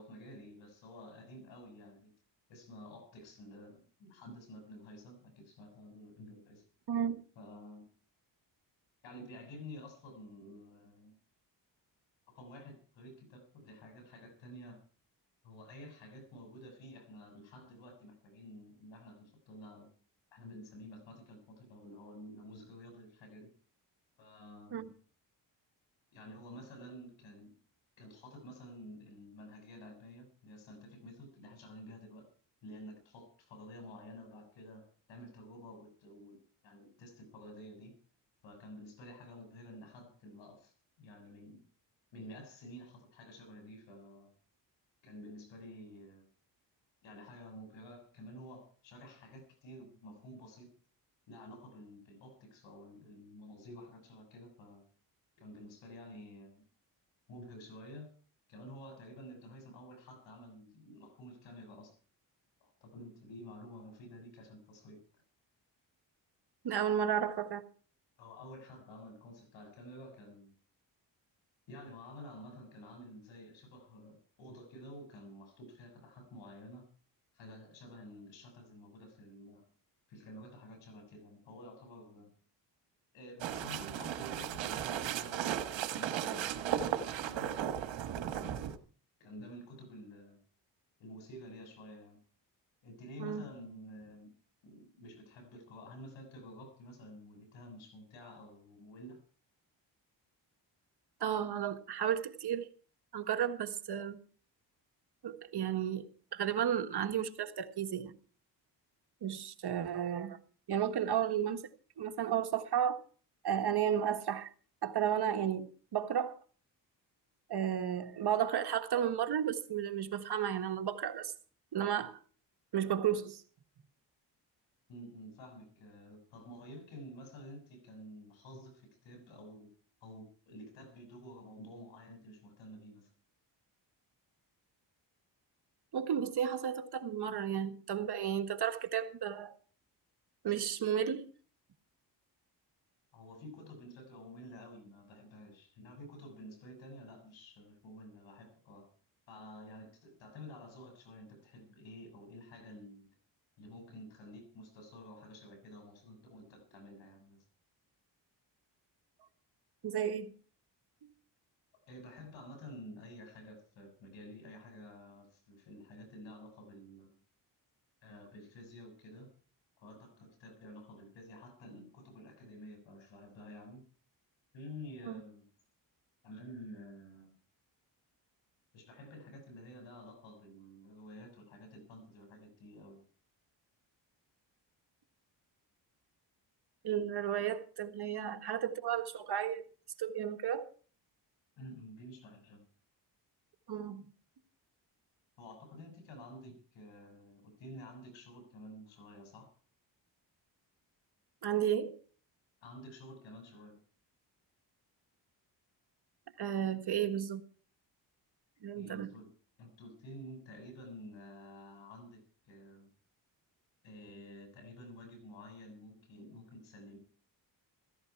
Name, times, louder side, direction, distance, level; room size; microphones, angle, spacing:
voice 1, 0.0-2.1 2.5-6.6 7.0-7.1 7.3-7.9 9.0-11.2 12.3-14.8 15.4-19.9 20.3-23.5 24.2-24.9 26.1-27.5 28.0-32.3 32.6-36.4 36.6-38.0 38.4-41.6 42.1-44.3 45.0-46.3 47.0-50.7 51.3-54.8 55.4-56.6 57.3-58.1 58.5-62.0 62.6-65.0 68.2-70.5 71.7-76.9 77.3-79.6 80.1-82.3 83.1-87.5 88.2-88.7 89.2-90.4 91.0-92.2 92.8-94.3 94.6-99.2 124.9-129.7 130.0-133.1 143.1-148.9 149.3-153.1 153.6-157.4 161.9-167.2 168.0-169.3 169.8-173.8 174.5-175.5 176.2-177.4 178.7-183.0 188.2-188.3 191.6-192.6 195.4-199.5 202.6-203.8 208.7-209.3 209.6-212.9 213.8-217.0, equal, 90° left, 6.8 m, -51 dB
voice 2, 66.6-67.6 93.2-93.4 101.2-102.7 103.1-104.2 105.2-108.1 109.2-110.4 110.7-111.6 112.0-113.0 113.4-114.5 114.8-116.4 117.5-121.3 121.7-122.2 122.7-123.4 135.9-139.5 140.4-141.3 159.8-160.3 175.0-175.2 186.8-189.6 190.0-190.7 193.7-194.0 201.4-201.9 206.4-207.4 208.6-209.1, right 9 dB, 60° right, 1.6 m, -33 dB
sound 1, 83.4-88.8, right 10 dB, 90° right, 1.5 m, -36 dB
15.5 x 15.0 x 4.7 m
cardioid pair, 80°, 44 cm